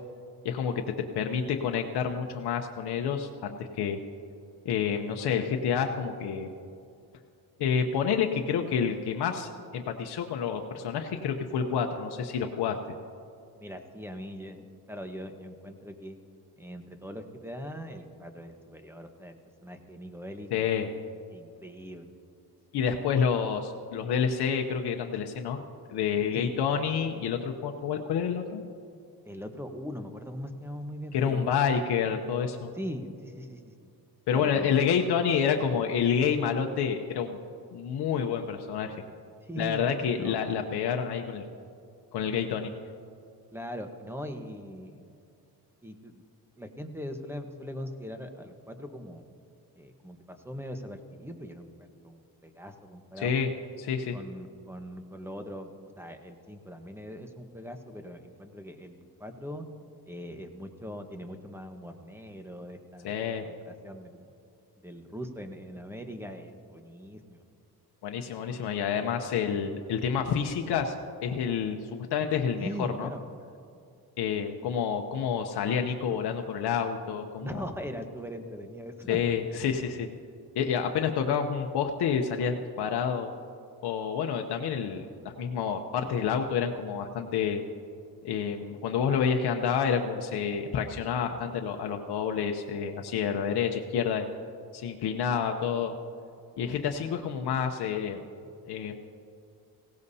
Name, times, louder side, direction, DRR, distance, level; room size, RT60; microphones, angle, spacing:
voice 1, 0.4-4.0 4.6-6.5 7.6-12.8 20.5-20.9 22.7-25.6 25.9-28.6 31.1-32.7 34.3-37.4 37.7-38.9 39.6-41.5 42.1-42.7 53.2-53.5 53.8-54.2 63.0-63.5 68.0-71.0 71.2-73.1 74.2-77.7 79.1-80.1 80.5-83.3 83.8-87.6 88.2-94.3 94.7-95.9 96.6-98.2 98.7-98.9, left 7 dB, 75° left, 4 dB, 0.8 m, -28 dB
voice 2, 13.6-16.2 16.6-20.7 21.3-22.1 26.3-26.5 29.2-31.6 32.7-33.7 34.3-34.8 39.4-39.8 40.1-40.4 43.5-45.0 45.8-46.2 46.6-49.2 49.8-53.3 54.1-55.7 56.0-59.6 60.1-63.2 63.4-64.3 64.8-67.4 72.5-73.2 74.7-74.8 77.4-79.2 79.5-79.6, equal, 5° right, 6 dB, 1.2 m, -41 dB
18.5 x 16.5 x 2.8 m, 2.4 s
cardioid pair, 80°, 39 cm